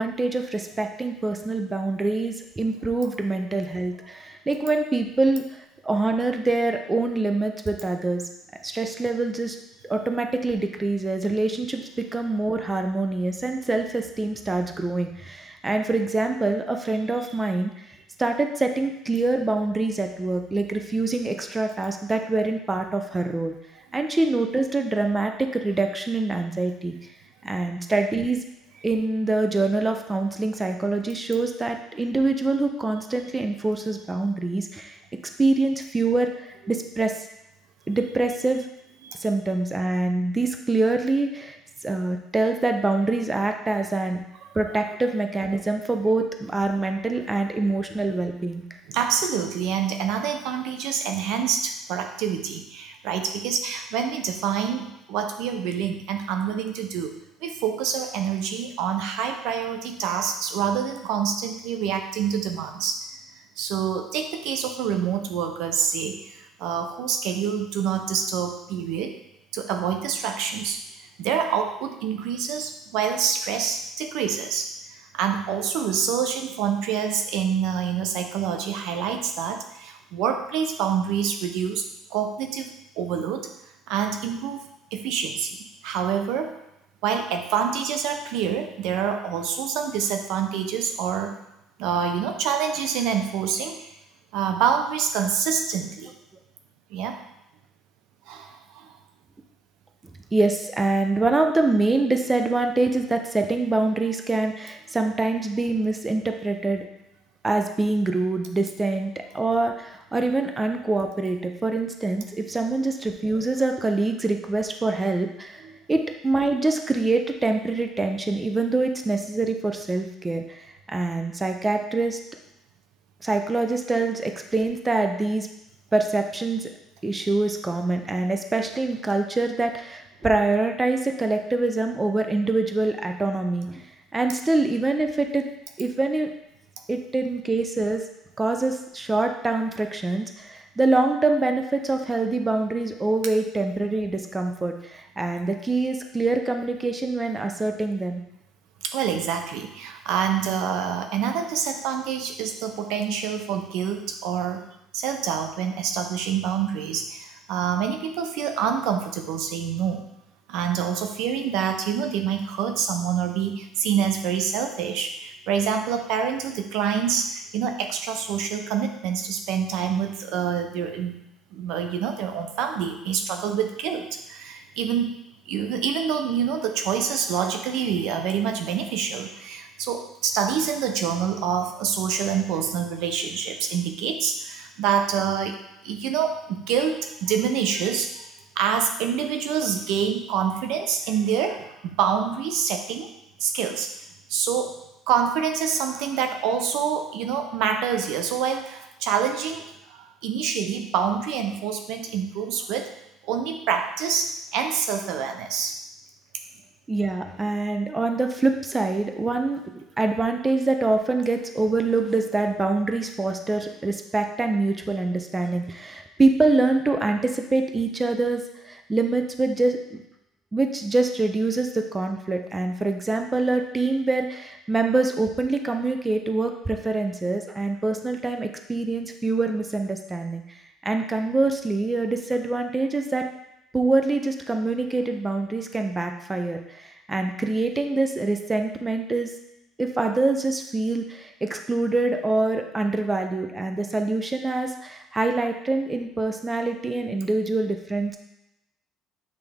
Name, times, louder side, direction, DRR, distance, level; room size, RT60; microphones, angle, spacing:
voice 1, 0.0-8.2 8.6-9.6 9.8-23.6 23.9-26.9 27.4-28.4 28.8-35.0 35.4-37.2 37.9-38.7 39.2-41.6 41.8-44.2 44.5-48.6 100.3-106.9 107.4-115.6 115.9-122.2 123.2-125.5 125.9-126.7 127.0-133.9 134.1-135.4 135.8-136.3 136.9-138.0 138.4-148.2 206.9-220.0 220.5-230.4 230.8-233.2 233.7-239.3 239.8-248.2, right 3 dB, 15° right, 5 dB, 0.5 m, -25 dB
voice 2, 44.4-44.8 48.9-57.1 57.4-63.0 63.6-69.2 69.5-70.8 71.2-83.5 83.9-84.6 84.9-85.6 85.8-86.5 87.0-91.4 91.8-93.9 94.3-96.1 96.9-97.2 98.3-99.0 148.8-154.7 154.9-160.0 160.5-171.2 171.5-175.2 175.5-188.1 188.6-193.1 193.4-193.9 194.3-194.8 195.1-202.9 203.2-205.8, right 8 dB, 80° right, 6 dB, 0.7 m, -26 dB
7.9 x 3.4 x 3.5 m, 0.85 s
cardioid pair, 135°, 0 cm